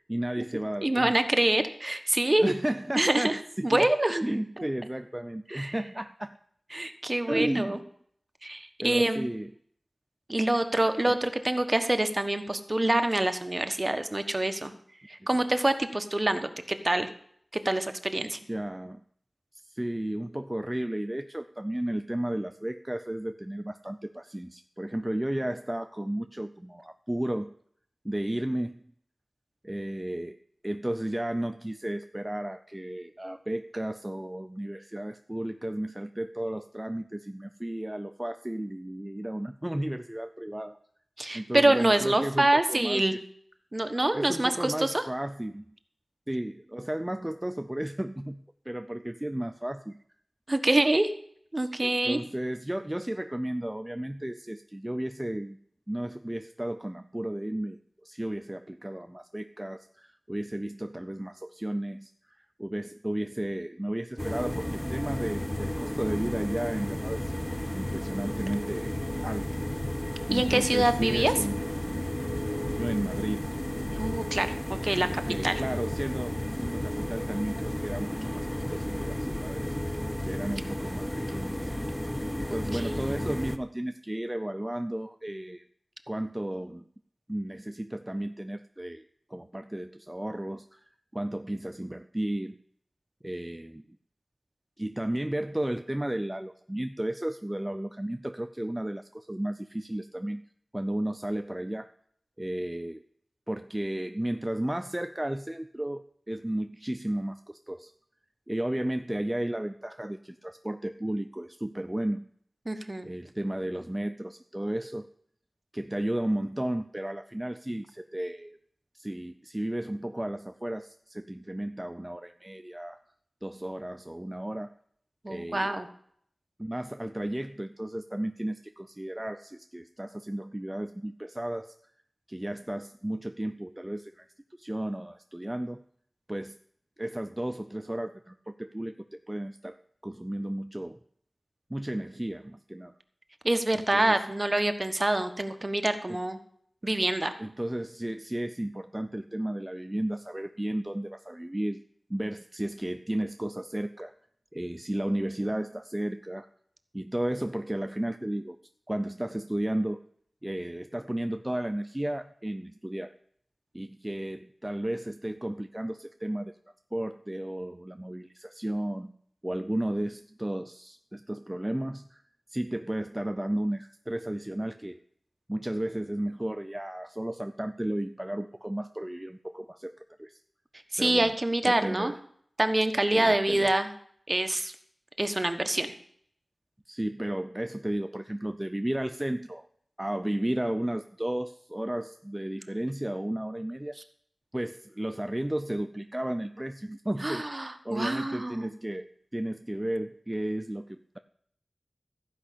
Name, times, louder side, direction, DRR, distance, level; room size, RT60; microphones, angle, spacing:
voice 1, 0.0-1.1 2.4-3.9 4.2-6.4 7.3-7.9 8.8-9.5 11.1-11.2 15.2-15.3 18.2-19.0 19.6-27.5 28.0-28.8 29.6-30.4 30.6-40.8 41.3-43.2 44.1-45.6 46.3-50.0 51.8-55.6 55.9-67.3 67.7-68.9 69.2-69.5 70.3-71.6 72.8-73.6 75.2-79.7 80.2-81.7 82.4-85.6 86.1-86.8 87.3-89.0 89.3-90.8 91.1-92.6 93.2-93.8 94.8-100.4 100.7-101.9 102.4-103.0 103.5-107.9 108.5-112.3 113.0-115.1 115.7-118.6 118.9-123.0 123.4-124.7 125.3-125.8 126.6-131.7 132.3-134.3 134.6-135.8 136.3-136.6 137.0-139.8 140.0-141.0 141.7-142.9 143.9-144.2 146.1-146.2 147.4-151.8 152.1-154.1 154.5-156.5 156.9-158.6 158.9-160.0 160.4-163.1 163.7-166.5 166.9-169.1 169.4-172.2 172.5-175.0 175.5-180.4 181.0-181.4 181.7-182.2 183.1-183.7 186.9-189.7 190.0-194.0 194.5-201.2, right 1 dB, 20° right, 8 dB, 0.6 m, -33 dB
voice 2, 0.8-2.5 3.0-4.2 5.5-5.7 6.7-7.8 8.4-9.3 10.3-14.7 15.1-17.1 17.5-18.4 41.2-43.1 43.7-45.0 50.5-51.1 51.5-52.2 70.3-71.3 74.0-75.1 75.4-75.6 82.5-83.2 112.7-113.1 125.2-125.9 143.4-146.4 146.8-147.3 180.9-182.1 182.6-183.9 184.3-184.7 185.2-185.9 197.2-198.7, right 1 dB, 35° right, 8 dB, 1.3 m, -26 dB
sound 1, 64.2-83.6, left 1 dB, 10° left, 0.9 m, -33 dB
14.5 x 5.5 x 8.4 m, 0.64 s
wide cardioid pair, 40°, 0 cm